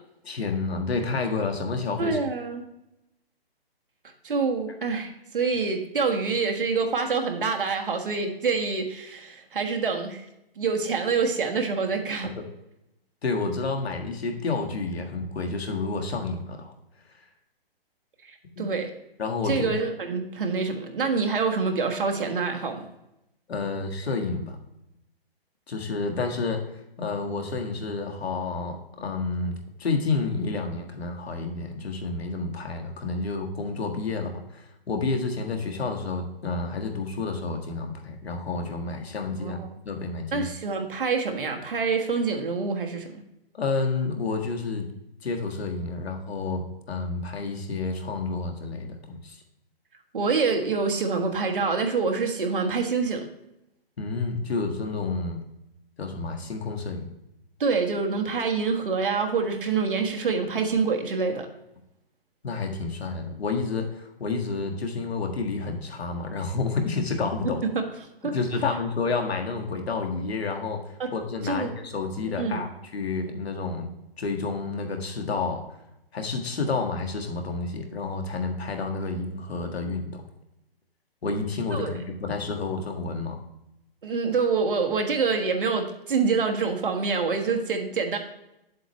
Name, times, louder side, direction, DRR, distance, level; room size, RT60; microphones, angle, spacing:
voice 1, 0.2-2.2 12.4-12.5 13.2-16.7 18.5-18.7 19.2-19.7 23.5-24.6 25.7-39.6 39.9-40.5 43.6-44.9 45.2-49.4 54.0-55.4 56.0-57.1 62.4-67.6 68.3-70.8 71.1-73.9 74.2-75.6 76.1-80.2 81.2-83.4, left 4 dB, 90° left, 3 dB, 1.7 m, -30 dB
voice 2, 2.0-2.6 4.2-10.2 10.6-12.3 18.6-18.9 19.4-22.8 39.4-39.7 40.3-43.1 50.1-53.2 57.6-61.5 68.2-68.3 71.0-71.1 71.4-71.7 72.4-72.6 81.7-82.0 84.0-88.2, right 4 dB, 60° right, 3 dB, 1.4 m, -26 dB
8.0 x 7.7 x 3.2 m, 0.86 s
hypercardioid pair, 180°, 30 cm